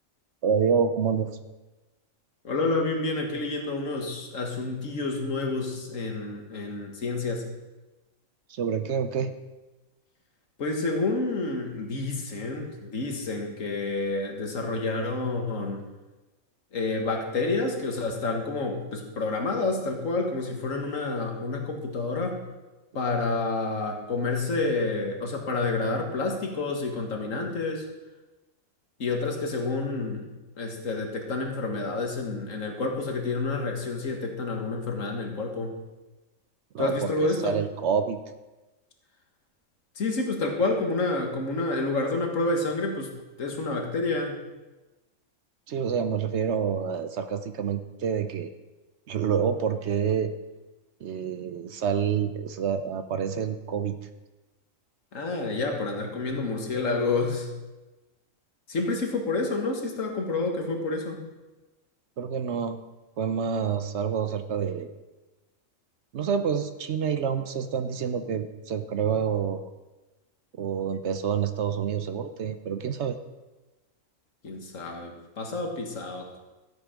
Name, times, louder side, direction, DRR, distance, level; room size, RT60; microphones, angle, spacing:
voice 1, 0.4-1.4 8.5-9.3 36.7-37.1 37.4-38.2 45.7-48.5 49.1-50.3 51.0-54.0 62.2-62.8 63.2-64.9 66.1-69.6 70.6-73.2, right 7 dB, 60° right, 9 dB, 0.9 m, -27 dB
voice 2, 2.4-7.4 10.6-15.8 16.7-22.4 23.0-27.9 29.0-30.2 30.6-35.7 36.8-37.6 40.0-43.1 43.4-44.4 55.1-57.5 58.7-61.2 74.4-76.3, left 3 dB, 75° left, 2 dB, 1.9 m, -29 dB
13.5 x 8.2 x 5.0 m, 1.1 s
omnidirectional pair, 1.4 m